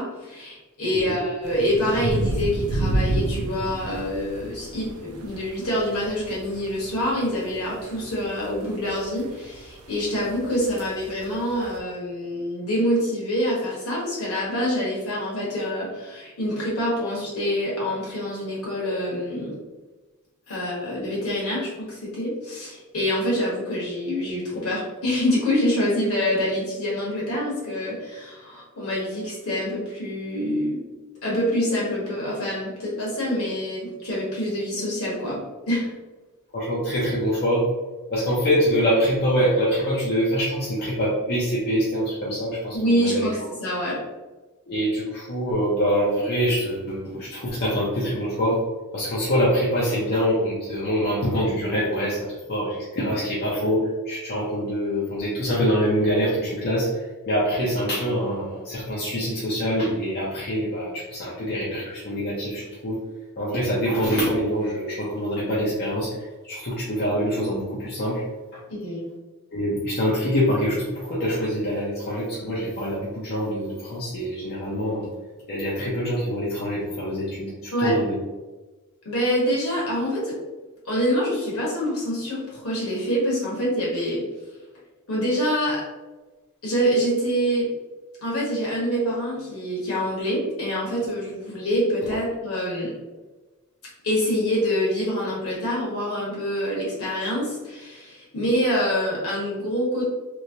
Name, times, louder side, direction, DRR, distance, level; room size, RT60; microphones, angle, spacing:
voice 1, 0.0-19.5 20.5-30.8 31.2-35.4 35.7-35.9 42.7-44.0 68.7-69.0 77.7-77.9 79.0-80.3 80.8-84.2 85.1-85.8 86.6-87.7 88.2-92.9 94.0-100.0, equal, 70° left, -5 dB, 1.4 m, -26 dB
sound 1, 1.4-11.8, right 2 dB, 85° right, 0.5 m, -31 dB
voice 2, 36.5-37.6 38.1-43.3 44.7-48.6 48.9-63.0 63.4-68.2 69.5-75.1 75.5-78.2 92.0-92.2, equal, 45° left, -7 dB, 0.7 m, -25 dB
3.1 x 3.1 x 2.7 m, 1.2 s
head